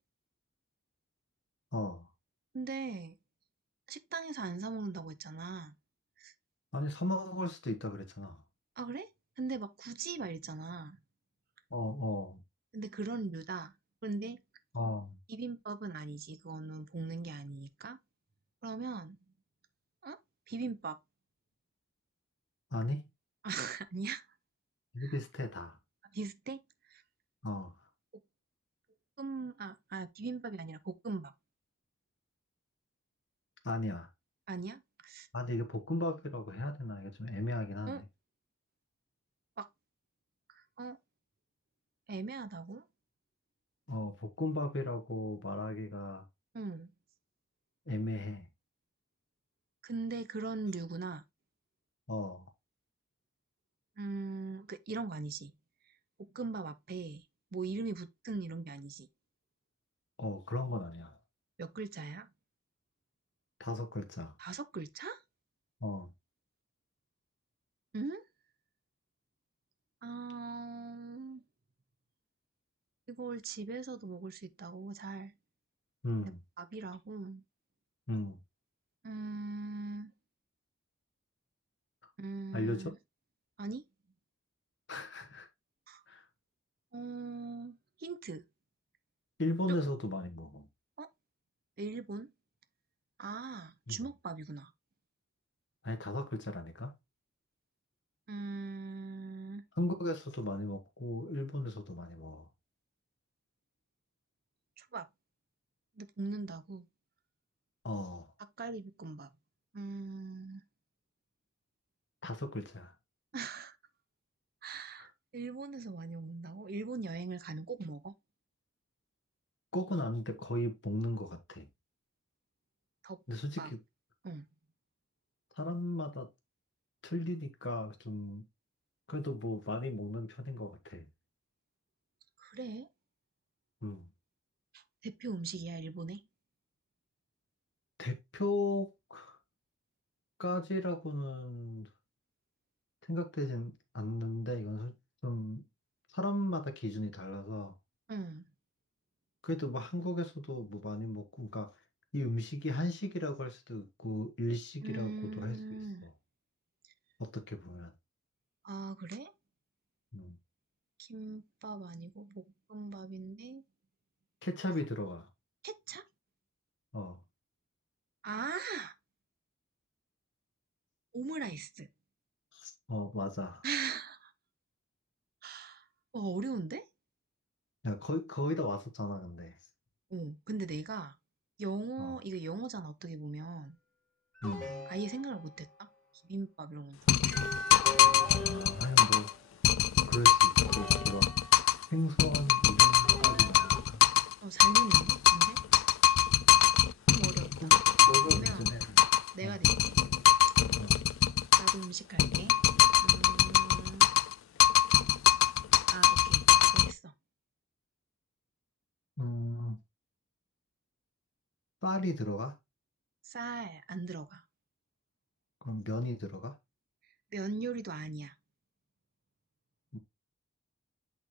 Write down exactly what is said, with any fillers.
어. 근데 식당에서 안 사 먹는다고 했잖아. 아니, 사 먹을 수도 있다 그랬잖아. 아, 그래? 근데 막 굳이 말잖아. 어, 어, 근데 그런 류다. 그런데 어. 비빔밥은 아니지. 그거는 볶는 게 아니니까. 그러면, 어? 비빔밥. 아니? 아니야? 비슷비슷해, 다. 아, 비슷해? 어. 볶음, 아, 아, 비빔밥이 아니라 볶음밥. 아니야. 아니야? 아, 근데 이게 볶음밥이라고 해야 되나? 이게 좀 애매하긴 어? 하네. 막, 어? 애매하다고? 어, 볶음밥이라고 말하기가 응. 애매해. 근데 그런 류구나. 어, 음, 그, 이런 거 아니지. 볶음밥 앞에 뭐 이름이 붙은 이런 게 아니지. 어, 그런 건 아니야. 몇 글자야? 다섯 글자. 다섯 글자? 어, 응? 아, 이걸 집에서도 먹을 수 있다고, 잘. 근데 음, 밥이라고? 음. 음, 음, 알려줘? 아니? 어, 힌트. 좀, 일본에서도 많이 먹어. 어? 일본? 아, 음. 주먹밥이구나. 아니, 다섯 글자라니까? 음, 한국에서도 많이 먹고, 일본에서도 많이 먹어. 초밥. 근데 볶는다고? 어, 닭갈비 볶음밥. 음, 다섯 글자. 일본에서 많이 먹는다고? 일본 여행을 가면 꼭 먹어? 꼭은 아닌데 거의 먹는 것 같아. 근데 덮밥. 솔직히 응. 사람마다 틀리니까 좀, 그래도 뭐 많이 먹는 편인 것 같아. 그래? 음. 대표 음식이야, 일본에? 대표까지라고는 생각되진 않는데, 이건 솔- 좀 사람마다 기준이 달라서, 응. 그래도 뭐 한국에서도 뭐 많이 먹고, 그러니까 이 음식이 한식이라고 할 수도 있고, 일식이라고도 할 수 음, 있어. 어떻게 보면. 아, 그래? 음. 김밥 아니고 볶음밥인데, 케찹이 들어가. 케찹? 어. 아, 오므라이스. 어, 맞아. 어, 어려운데? 야, 거의, 거의 다 왔었잖아, 근데. 어, 근데 내가 영어, 어. 이거 영어잖아, 어떻게 보면. 음. 아예 생각을 못했다? 비빔밥 이런 거. 아니, 뭐, 그럴 수 있지. 그런 생소한 이름까지는 아니니까. 어, 잘 됐는데? 근데? 좀 어, 어렵다. 너가 문제 그러면 내라. 내가 어, 낼게. 어, 나도 음식 할게. 음, 아, 오케이. 정했어. 음, 쌀이 들어가? 쌀 안 들어가. 그럼 면이 들어가? 면 요리도 아니야.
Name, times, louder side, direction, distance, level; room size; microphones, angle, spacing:
voice 1, 1.7-2.1 6.7-8.4 11.7-12.4 14.7-15.2 22.7-23.1 24.9-25.8 27.4-27.7 33.6-34.1 35.3-38.0 43.9-46.2 47.9-48.5 52.1-52.5 60.2-61.2 63.6-64.3 65.8-66.1 76.0-76.4 78.1-78.4 82.5-82.9 84.9-85.5 86.1-86.2 89.4-90.7 93.9-94.0 95.8-96.9 99.8-102.5 107.8-108.3 112.2-112.9 115.0-115.1 119.7-121.7 123.3-123.8 125.6-126.3 127.0-128.5 129.1-131.1 133.8-134.1 138.0-139.4 140.4-141.9 143.1-144.9 145.2-145.6 146.1-147.7 149.4-151.7 152.1-155.1 155.4-155.6 156.0-156.1 157.2-157.9 160.1-160.4 164.4-165.3 166.9-167.2 172.5-173.6 177.8-179.5 182.0-182.1 184.4-184.7 188.2-189.3 190.1-191.3 191.9-194.0 197.6-197.8 198.1-199.0 199.4-199.6 200.8-201.0 209.2-209.8 211.8-212.6 215.6-216.6 219.9-220.0, left 1 dB, 60° left, 1.3 m, -36 dB
voice 2, 2.5-3.2 3.9-5.7 6.2-6.3 8.8-9.1 9.4-11.0 12.7-13.7 14.0-14.4 15.3-18.0 18.6-19.2 20.0-20.2 20.5-21.0 23.4-24.3 25.0-25.2 26.1-26.6 26.9-27.0 29.2-31.3 34.5-35.3 37.9-38.0 39.6-39.7 40.5-41.0 42.1-42.8 46.5-46.9 49.8-51.2 54.0-55.5 56.3-57.2 57.5-59.1 61.6-62.3 64.4-65.2 67.9-68.2 70.0-71.4 73.1-75.3 76.2-77.4 79.0-80.1 82.2-83.0 83.6-83.8 85.9-86.0 86.9-88.4 89.7-89.8 91.0-91.1 91.8-92.3 93.2-94.7 98.3-99.6 104.8-105.1 106.0-106.9 108.6-109.3 109.7-110.6 113.3-113.8 114.6-118.1 123.0-123.2 123.6-123.7 124.2-124.5 132.4-132.9 134.7-136.2 148.1-148.5 154.8-156.1 158.6-159.3 161.0-163.6 165.6-166.0 168.2-168.9 171.1-171.9 173.6-174.3 175.4-175.8 176.1-176.8 180.1-181.1 181.6-183.8 184.9-185.9 186.2-187.3 194.4-195.6 197.1-197.7 198.3-198.7 199.3-200.0 201.6-202.6 203.0-204.1 205.9-207.1 213.2-214.4 217.3-218.3, right 4 dB, 50° right, 0.6 m, -40 dB
sound 1, 184.4-185.9 187.2-189.6 190.7-192.1 193.0-193.8, left 1 dB, 5° left, 1.7 m, -42 dB
sound 2, 187.1-189.3 189.6-191.9 192.2-194.3 194.6-199.3 199.6-201.9 202.2-204.3 204.6-206.9, left 11 dB, 80° left, 0.3 m, -24 dB
8.2 x 4.1 x 3.0 m
head